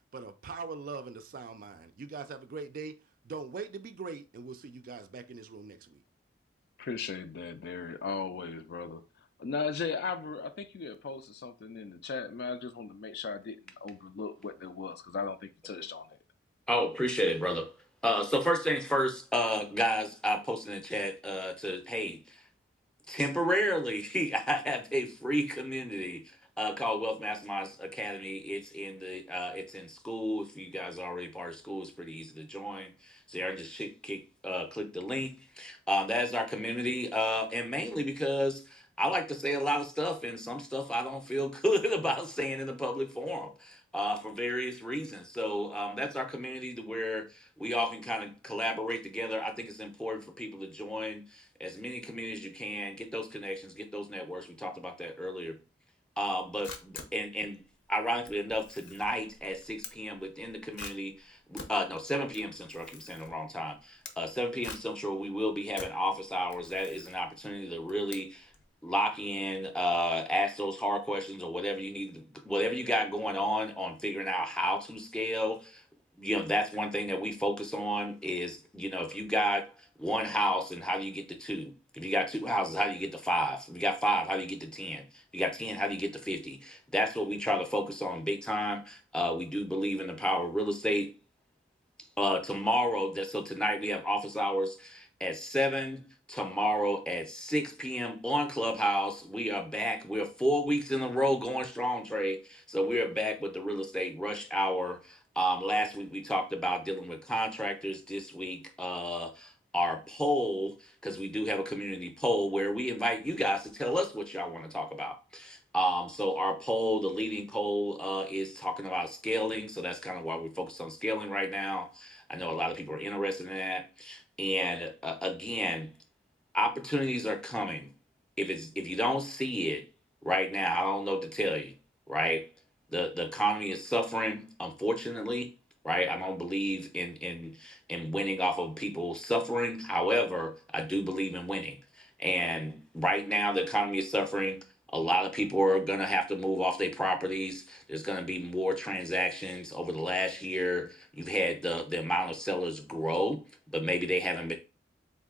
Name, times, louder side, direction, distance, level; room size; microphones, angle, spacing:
voice 1, 0.1-3.0 3.2-6.0, right 4 dB, 50° right, 0.3 m, -42 dB
voice 2, 6.8-9.0 9.4-16.2, left 5 dB, 55° left, 0.3 m, -37 dB
voice 3, 16.7-17.7 18.0-22.4 23.1-26.2 26.6-55.6 56.2-57.6 57.9-68.5 68.8-75.8 76.2-79.7 80.0-85.1 85.3-91.1 92.2-125.9 126.5-127.9 128.4-129.9 130.2-131.7 132.1-132.5 132.9-135.5 135.8-144.6 144.9-153.4 153.7-154.6, equal, 5° left, 0.5 m, -32 dB
Camera, 56.4-68.7, left 4 dB, 80° left, 0.7 m, -48 dB
4.1 x 2.7 x 3.6 m
head